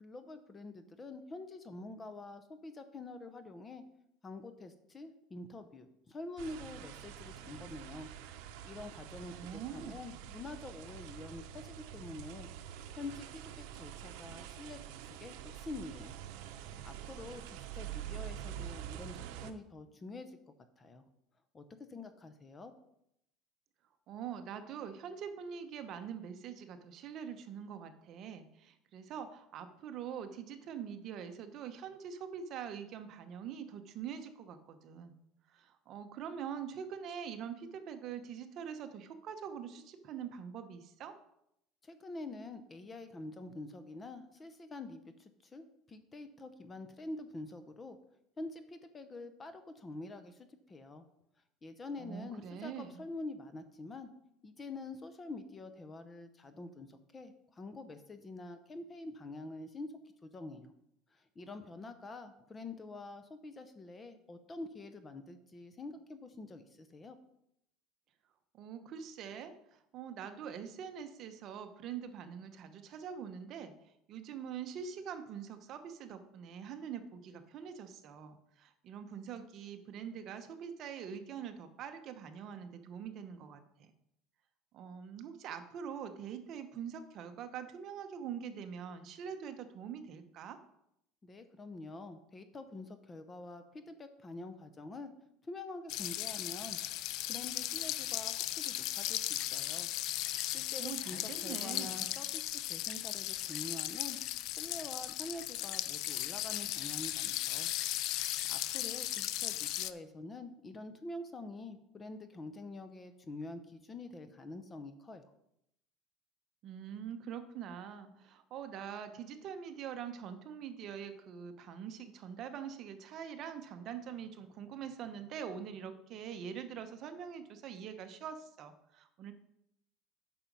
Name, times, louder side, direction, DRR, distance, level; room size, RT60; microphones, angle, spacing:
voice 1, 0.0-3.8 4.2-8.1 8.6-12.5 13.0-16.2 16.8-20.4 20.8-21.0 21.5-21.6 21.9-22.7 41.8-48.0 48.4-51.0 51.6-54.1 54.4-59.9 60.2-60.7 61.1-67.2 91.2-95.1 95.4-96.8 97.2-99.9 100.5-104.2 104.5-107.7 108.5-115.2, left 2 dB, 20° left, 10 dB, 0.7 m, -46 dB
sound 1, 6.4-19.5, right 10 dB, 75° right, 0.8 m, -46 dB
voice 2, 9.3-10.1 24.1-35.1 35.5-41.1 52.0-53.0 68.5-73.7 74.1-83.9 84.7-90.6 100.8-102.2 116.6-129.3, right 8 dB, 45° right, 8 dB, 0.9 m, -44 dB
sound 2, 95.9-109.9, left 14 dB, 60° left, 0.4 m, -37 dB
8.7 x 6.0 x 5.3 m, 0.78 s
cardioid pair, 155°, 0 cm